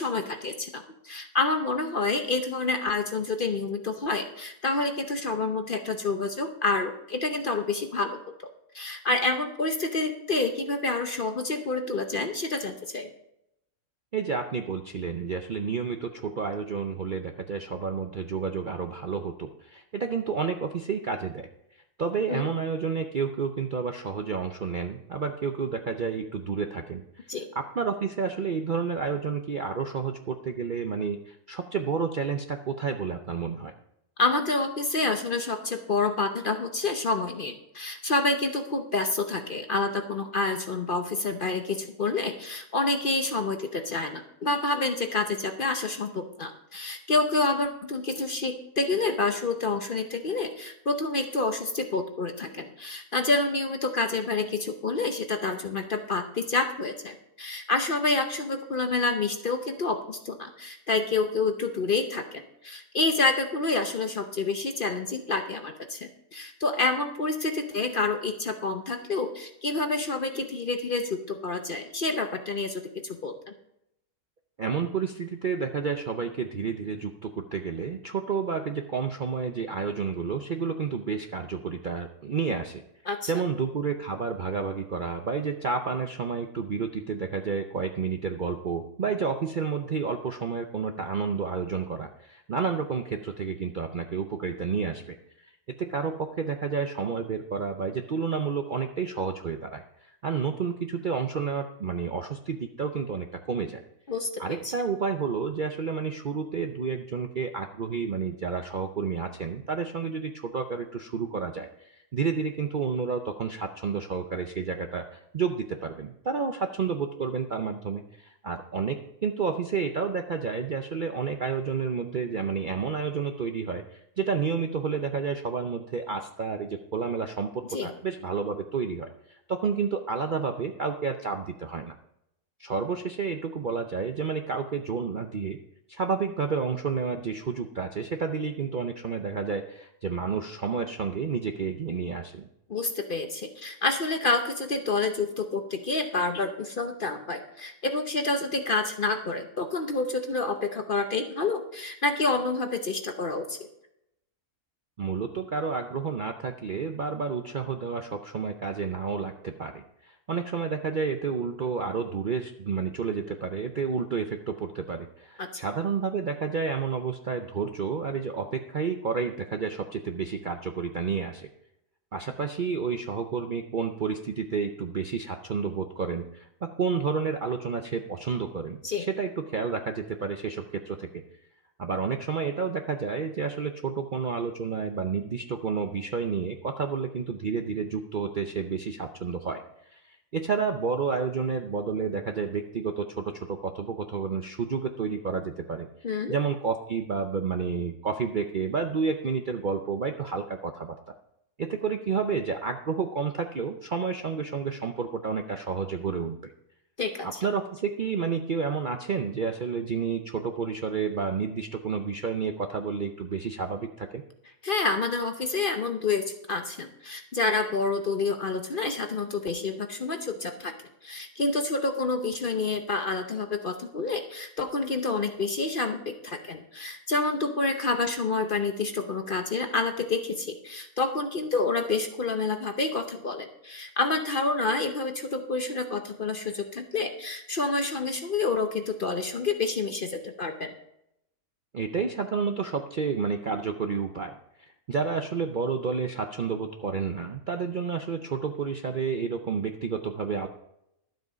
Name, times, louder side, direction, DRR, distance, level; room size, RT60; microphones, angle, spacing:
voice 1, 0.0-8.2 8.7-13.1 22.3-22.4 27.3-27.5 34.2-73.3 83.1-83.3 104.1-104.7 127.7-127.9 142.7-153.6 165.4-165.5 178.8-179.1 196.0-196.3 207.0-207.4 214.6-220.7 221.0-240.7, left 3 dB, 45° left, 5 dB, 0.8 m, -28 dB
voice 2, 14.1-21.5 22.0-33.7 74.6-82.8 83.3-95.2 95.8-103.8 104.4-131.9 132.6-135.6 135.9-142.5 155.0-171.5 172.1-181.2 181.8-189.6 189.9-195.9 196.3-201.1 201.6-206.5 207.2-214.2 241.7-250.5, right 5 dB, 50° right, 5 dB, 0.6 m, -30 dB
12.0 x 7.8 x 5.1 m, 0.80 s
omnidirectional pair, 1.6 m